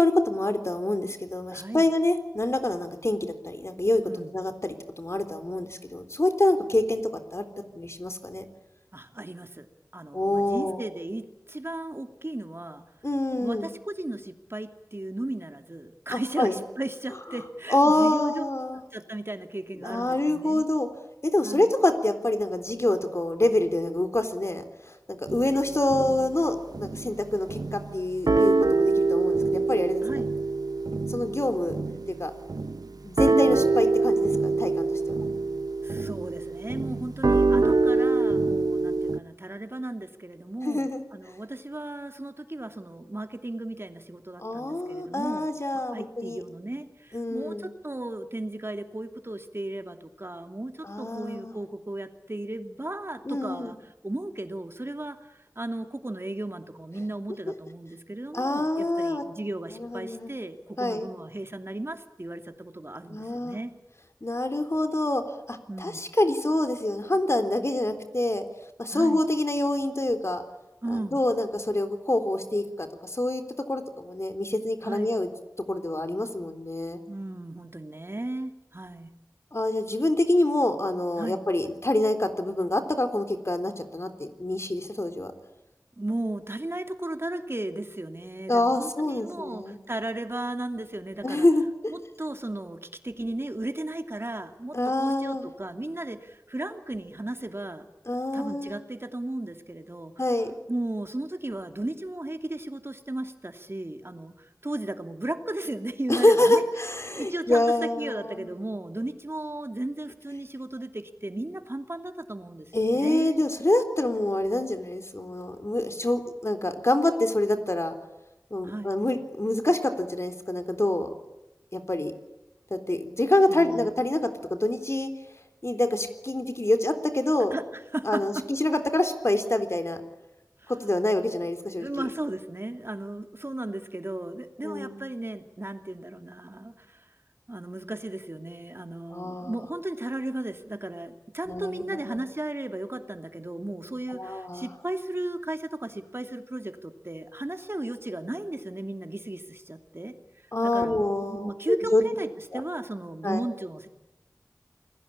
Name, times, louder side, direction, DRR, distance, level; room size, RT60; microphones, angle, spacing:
voice 1, 0.0-7.4 7.7-8.4 10.1-10.8 13.0-13.7 16.1-16.6 17.7-18.8 19.8-20.9 21.2-25.0 25.3-30.2 31.1-31.8 32.1-32.3 33.0-35.1 40.6-41.0 44.4-46.4 47.1-47.7 50.8-51.5 53.3-53.7 58.3-59.2 59.7-60.3 60.8-61.1 63.1-63.6 64.2-68.4 68.8-70.4 70.9-75.3 75.7-77.0 79.5-85.3 88.5-89.8 91.2-91.7 94.7-95.5 98.1-98.8 100.2-100.6 106.1-108.5 112.7-117.9 118.5-121.1 121.7-122.1 122.7-125.1 125.6-127.5 128.1-130.0 130.7-132.1 134.6-135.0 139.1-139.5 141.5-142.2 144.1-144.7 150.5-152.0 152.5-152.6 153.2-153.4, left 1 dB, 45° left, 7 dB, 3.7 m, -26 dB
voice 2, 1.5-1.9 4.1-4.4 8.9-9.7 9.9-12.8 13.4-18.4 18.9-20.6 21.4-21.7 30.0-30.3 35.8-45.5 45.9-53.7 54.0-63.7 65.7-66.1 68.9-69.2 70.8-71.2 74.8-75.1 77.1-79.1 81.2-81.5 86.0-91.5 91.9-97.9 98.3-100.1 100.7-106.6 107.1-113.4 118.6-119.0 123.5-123.9 127.5-128.4 130.6-130.7 131.8-137.0 137.5-150.1 150.6-151.0 151.3-153.9, right 1 dB, 40° right, 6 dB, 2.8 m, -35 dB
sound 1, 25.3-26.4 26.7-27.1 27.5-28.0 28.3-39.2, right 3 dB, 80° right, 1.0 m, -25 dB
29.0 x 21.0 x 8.7 m, 0.96 s
wide cardioid pair, 50°, 6 cm